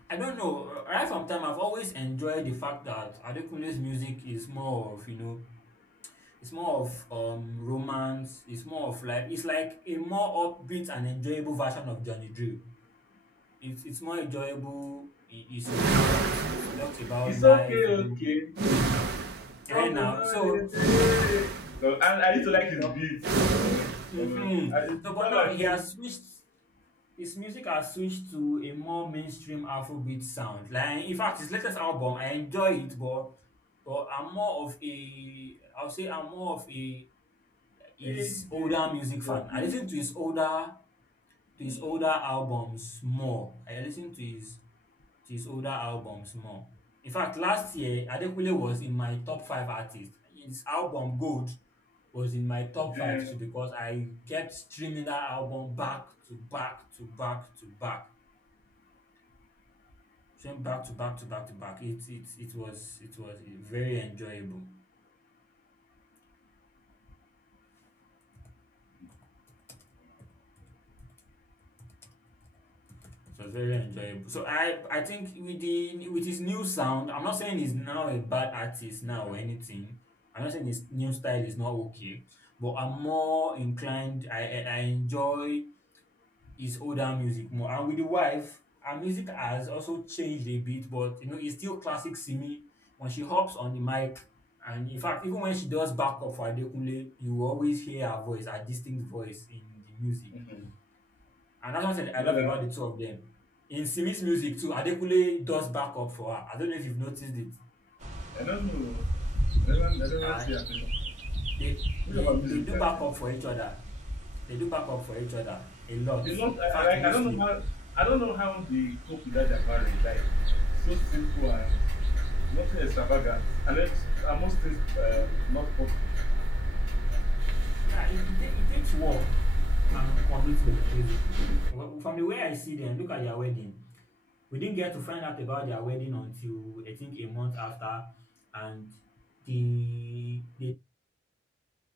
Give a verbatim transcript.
I don't know. Right from time, I've always enjoyed the fact that Adekunle's music is more of, you know, it's more of um romance. It's more of like it's like a more upbeat and enjoyable version of Johnny Drill. It's it's more enjoyable. It, it's soft. It talks about It's okay, life, you know. okay. And Come now, on, so eh. No, and I need to like his beats. Um, I, mm-hmm. So, but now he has switched. His music has switched to a more mainstream Afrobeat sound. Like, in fact, his latest album, I enjoy it, but but I'm more of a, I'll say I'm more of a his older music fan. I listen to his older to his older albums more. I listen to his to his older albums more. In fact, last year, Adekunle was in my top five artists. His album Gold was in my top five too because I kept streaming that album back to back to back to back. Stream back to back to back to back. It it it was it was very enjoyable. It was very enjoyable. So I I think with the with his new sound, I'm not saying he's now a bad artist now or anything. I'm not saying his new style is not okay, but I'm more inclined. I I, I enjoy his older music more. And with the wife, her music has also changed a bit, but you know, it's still classic Simi. When she hops on the mic, and in fact, even when she does backup for Adekunle, you will always hear her voice, her distinct voice in the music. Mhm. And that's what I love about the two of them. In Simi's music too, Adekunle does backup for her. I don't know if you've noticed it. I don't know. I don't, I don't know. And they, they, they do backup for each other. They do backup for each other a lot. It's not, I, fact, like, I don't know how I don't know how they cope with that their marriage. Like so simple and nothing extravagant. And then uh, most things uh, not possible. Yeah, it, it, it takes work and commitment. Well, from the way I see them, look at their wedding. We didn't get to find out about their wedding until I think a month after, and the they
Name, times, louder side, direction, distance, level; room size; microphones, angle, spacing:
voice 1, 0.1-5.6 6.2-12.7 13.6-18.3 19.7-20.7 22.8-22.9 24.1-26.4 27.2-33.4 33.9-37.1 37.8-40.8 41.6-44.6 45.3-46.7 47.0-51.5 52.1-58.1 60.4-64.8 73.0-80.0 80.3-82.2 82.6-85.7 86.6-92.6 93.0-94.2 94.6-100.3 101.6-103.3 103.7-107.6 110.2-110.6 111.5-113.9 114.5-116.4 116.7-117.4 127.9-129.4 129.9-133.8 134.5-138.1 138.5-138.9 139.5-140.7, left 1 dB, 15° left, 0.6 m, -33 dB
sound 1, 15.6-17.3 18.6-19.5 20.7-21.8 23.2-24.2, right 3 dB, 60° right, 0.5 m, -27 dB
voice 2, 17.2-18.6 19.7-21.5 21.8-23.2 23.6-25.8 38.0-38.8 39.3-39.8 41.6-41.9 53.0-53.3 100.3-100.7 102.2-102.5 108.3-109.0 109.6-110.8 112.1-112.8 116.2-117.6 117.9-120.2 120.9-121.8 122.5-124.0 124.2-125.9, left 4 dB, 50° left, 0.6 m, -29 dB
sound 2, 108.0-123.8, equal, 40° right, 0.8 m, -35 dB
sound 3, 119.3-131.7, equal, 85° right, 0.9 m, -25 dB
2.3 x 2.2 x 2.6 m
head